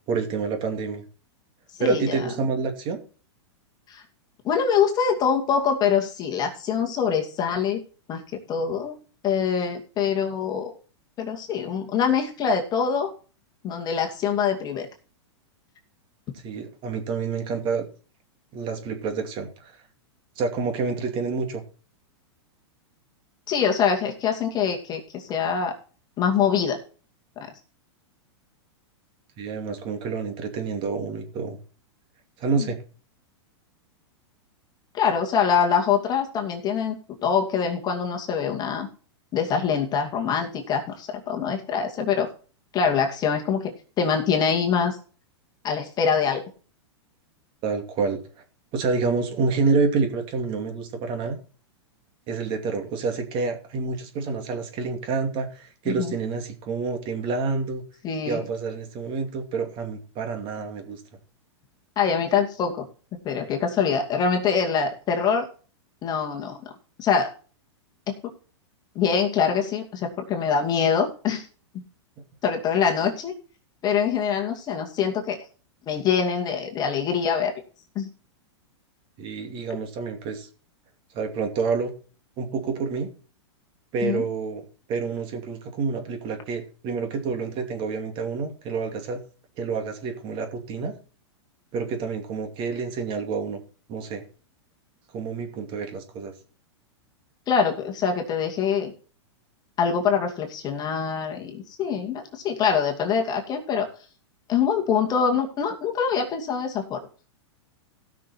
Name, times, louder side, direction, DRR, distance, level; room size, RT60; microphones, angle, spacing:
voice 1, 0.1-1.0 1.8-3.0 16.4-17.9 18.5-19.7 20.4-21.6 29.4-31.6 32.4-32.8 47.6-48.2 48.7-51.4 52.3-57.8 58.3-61.0 79.2-80.5 81.1-81.9 82.4-83.1 83.9-89.2 89.6-90.9 91.7-93.6 93.9-94.2 95.1-96.3, right 4 dB, 35° right, 5 dB, 2.5 m, -28 dB
voice 2, 1.8-2.3 3.9-4.0 4.4-7.8 8.1-8.9 9.2-10.7 11.2-13.1 13.6-14.9 23.5-25.7 26.2-26.8 27.4-27.5 32.5-32.7 34.9-37.0 37.2-38.9 39.3-42.3 42.7-45.0 45.6-46.4 55.9-56.1 58.0-58.4 62.0-62.9 63.2-65.5 66.0-66.7 67.0-67.3 68.1-68.2 68.9-71.5 71.7-71.8 72.4-73.3 73.8-75.4 75.9-77.5 78.0-78.1 84.0-84.2 97.5-98.9 99.8-103.9 104.5-107.0, left 6 dB, 25° left, 3 dB, 2.4 m, -24 dB
17.0 x 6.3 x 4.3 m, 0.38 s
hypercardioid pair, 140°, 15 cm